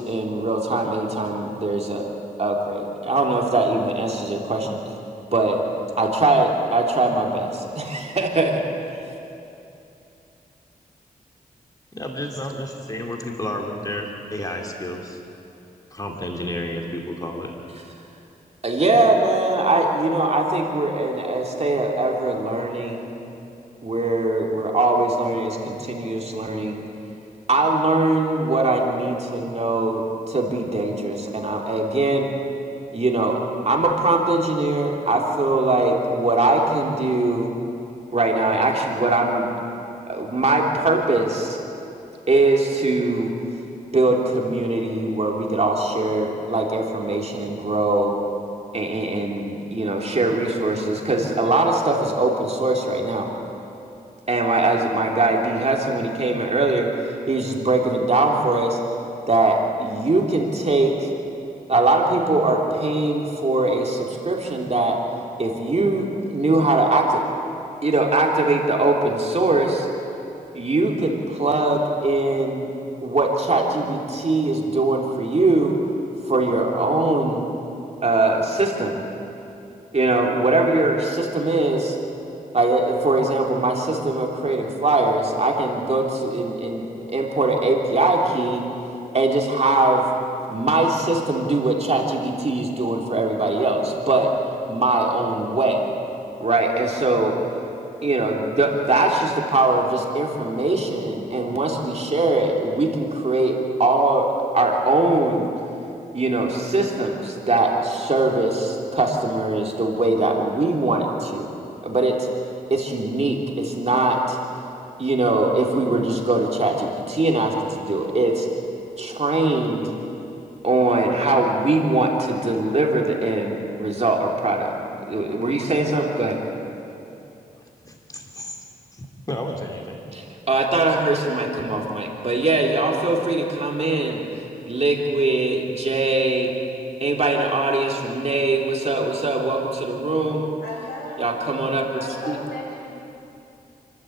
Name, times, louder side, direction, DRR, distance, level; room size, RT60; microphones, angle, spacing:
voice 1, 0.0-2.1 2.4-4.8 5.3-5.6 6.0-8.6 18.6-23.1 23.8-26.8 27.5-32.3 32.9-33.4 33.7-37.5 38.1-39.5 40.1-41.6 42.3-43.3 43.9-48.2 48.7-53.3 54.3-56.9 57.3-58.8 59.3-61.1 61.7-65.0 65.4-67.2 67.8-69.9 70.5-72.7 73.0-75.8 76.3-77.4 78.0-79.0 79.9-82.0 82.5-88.6 89.1-90.1 90.5-94.3 94.7-95.8 96.4-97.3 98.0-104.3 104.5-105.5 106.1-111.5 111.8-112.3 112.7-114.4 115.0-118.5 119.0-119.9 120.6-124.7 125.1-126.4 130.1-134.2 134.7-136.5 137.0-140.5 141.2-142.4, right 2 dB, 45° right, 0 dB, 3.2 m, -21 dB
voice 2, 11.9-15.2 15.9-17.5 127.8-128.6 128.9-130.0, left 1 dB, 25° left, 1 dB, 2.7 m, -31 dB
voice 3, 140.6-141.2 141.9-143.0, left 2 dB, 85° left, -4 dB, 7.2 m, -35 dB
28.0 x 13.0 x 8.7 m, 2.8 s
cardioid pair, 65°, 15 cm